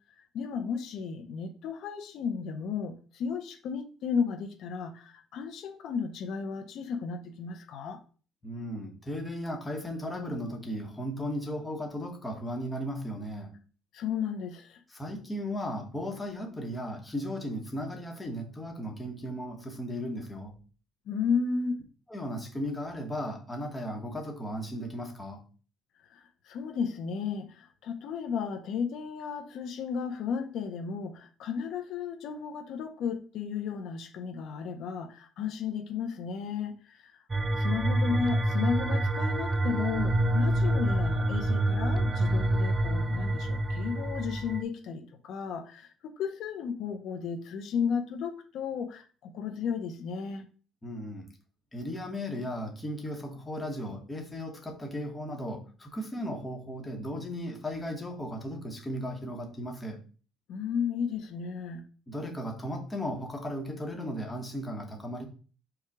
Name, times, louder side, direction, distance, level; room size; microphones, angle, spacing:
voice 1, 0.3-8.0 13.9-14.8 21.1-21.8 26.1-37.2 37.6-50.5 60.5-61.8, left 6 dB, 60° left, 0.7 m, -34 dB
voice 2, 8.4-13.6 14.9-20.6 22.1-25.4 50.8-51.3 51.7-60.0 62.1-65.3, equal, 15° left, 1.1 m, -36 dB
sound 1, 37.3-44.6, right 1 dB, 20° right, 0.4 m, -27 dB
4.7 x 2.4 x 4.6 m
cardioid pair, 125°, 0 cm